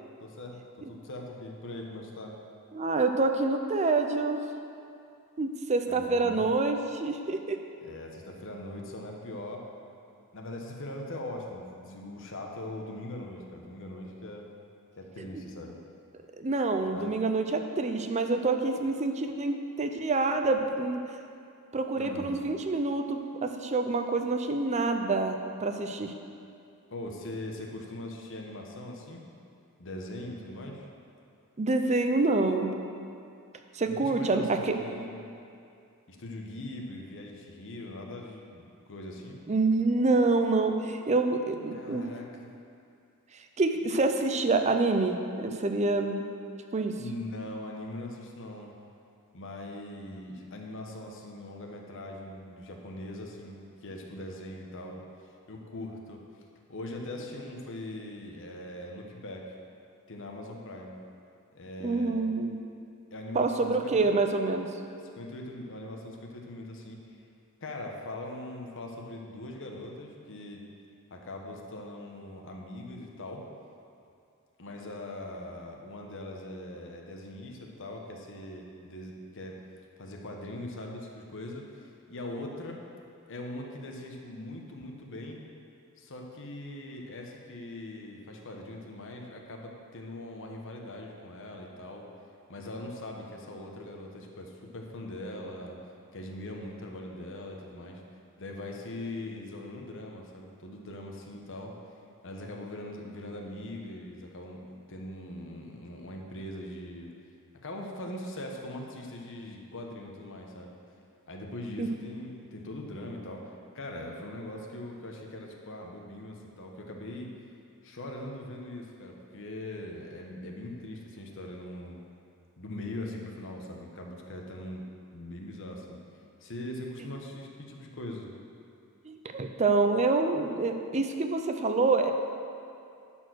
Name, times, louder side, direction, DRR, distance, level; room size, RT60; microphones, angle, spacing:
voice 1, 0.2-2.4 5.9-6.5 7.8-9.7 10.3-14.5 15.0-15.8 16.9-17.1 21.9-22.4 26.9-29.2 29.8-30.8 33.9-35.2 36.1-39.4 41.7-42.5 47.0-48.7 49.3-55.0 55.5-56.2 56.7-59.5 60.1-61.0 61.5-62.2 63.1-64.1 65.2-67.0 67.6-70.6 71.1-73.5 74.6-79.6 80.0-82.8 83.3-85.4 86.0-92.1 92.5-95.8 96.1-98.0 98.4-101.7 102.2-104.6 104.9-107.1 107.6-110.8 111.3-117.3 117.8-122.0 122.6-124.8 125.1-126.0 126.4-128.3, left 1 dB, 60° left, 1 dB, 1.1 m, -41 dB
voice 2, 2.7-4.4 5.4-7.6 16.4-21.0 21.7-26.1 31.6-32.8 33.7-34.8 39.5-42.1 43.6-46.2 46.7-47.0 61.8-62.6 63.3-64.7 111.8-111.9 129.0-132.1, right 3 dB, 30° right, 6 dB, 0.6 m, -27 dB
11.0 x 4.5 x 6.2 m, 2.5 s
head